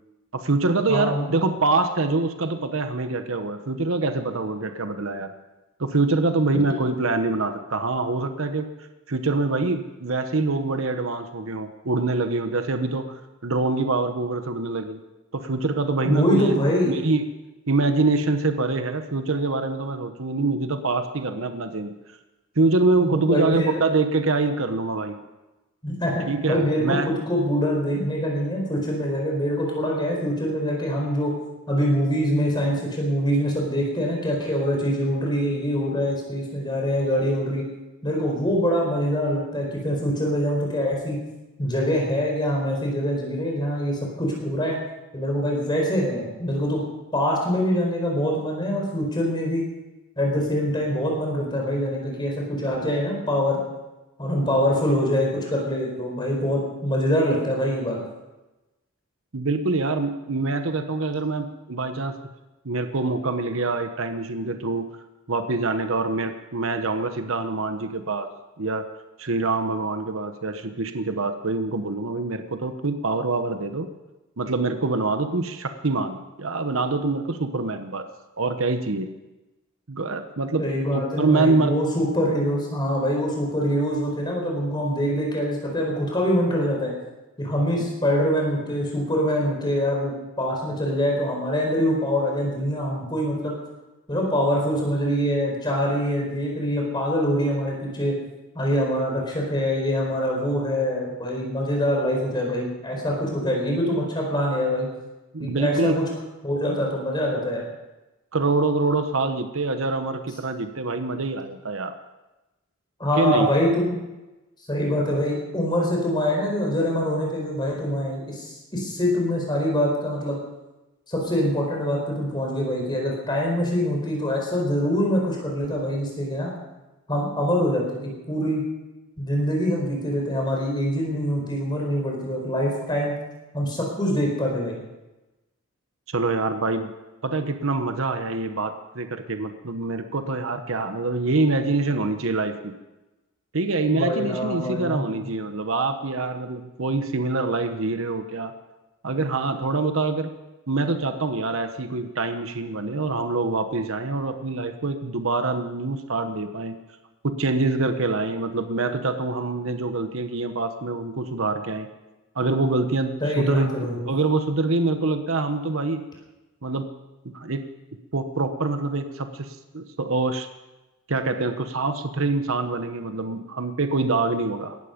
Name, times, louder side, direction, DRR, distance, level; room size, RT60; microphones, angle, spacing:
voice 1, 0.3-5.3 5.8-8.7 9.1-15.0 15.3-16.6 16.8-17.2 17.7-21.9 22.6-25.2 26.3-27.1 59.3-62.1 62.6-64.9 65.3-68.3 68.6-68.9 69.2-73.9 74.4-78.1 78.4-79.1 79.9-80.6 80.9-81.7 105.3-106.0 108.3-111.9 113.2-113.5 136.1-136.9 137.2-142.7 143.5-148.5 149.0-150.3 150.7-156.8 157.2-161.9 162.3-166.0 166.6-166.8 167.3-167.6 168.1-170.5 171.1-174.8, right 3 dB, 75° right, 8 dB, 1.1 m, -25 dB
voice 2, 0.9-1.3 16.0-17.0 23.0-23.8 25.8-31.3 31.7-37.6 38.0-41.2 41.6-44.8 45.1-46.8 47.1-49.7 50.2-53.6 54.2-58.0 80.6-86.9 87.4-93.6 94.1-98.2 98.5-104.9 105.4-106.0 106.4-107.6 113.0-113.9 114.7-120.4 121.1-126.5 127.1-128.6 129.2-133.2 133.5-134.8 143.9-145.3 163.2-164.0, equal, 20° left, 0 dB, 4.5 m, -24 dB
18.5 x 14.0 x 5.2 m, 1.0 s
head